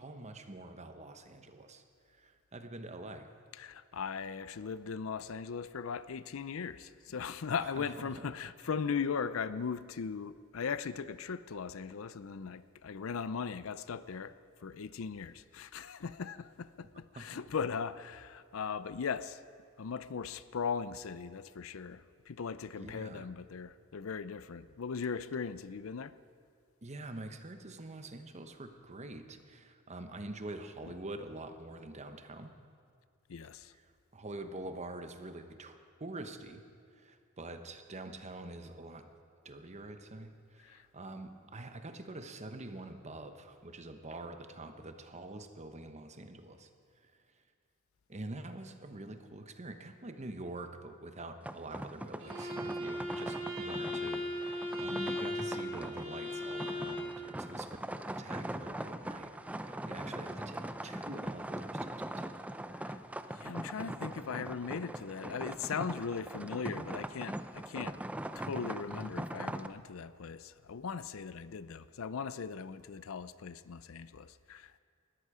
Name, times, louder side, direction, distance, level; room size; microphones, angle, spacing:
voice 1, 0.0-3.3 7.6-8.3 17.1-17.4 22.7-23.3 26.8-32.5 33.7-33.8 34.1-36.6 36.9-39.1 39.4-46.7 47.0-47.1 48.1-57.8 58.1-62.4, right 2 dB, 35° right, 1.0 m, -46 dB
voice 2, 3.5-14.4 14.6-19.4 19.8-26.1 30.8-31.0 33.3-33.7 40.6-40.9 62.7-63.0 63.3-68.0 68.4-74.8, left 6 dB, 75° left, 0.5 m, -39 dB
sound 1, 51.4-69.7, right 1 dB, 5° right, 0.4 m, -41 dB
Bowed string instrument, 52.2-57.1, left 1 dB, 80° right, 5.4 m, -37 dB
20.0 x 14.0 x 4.9 m
head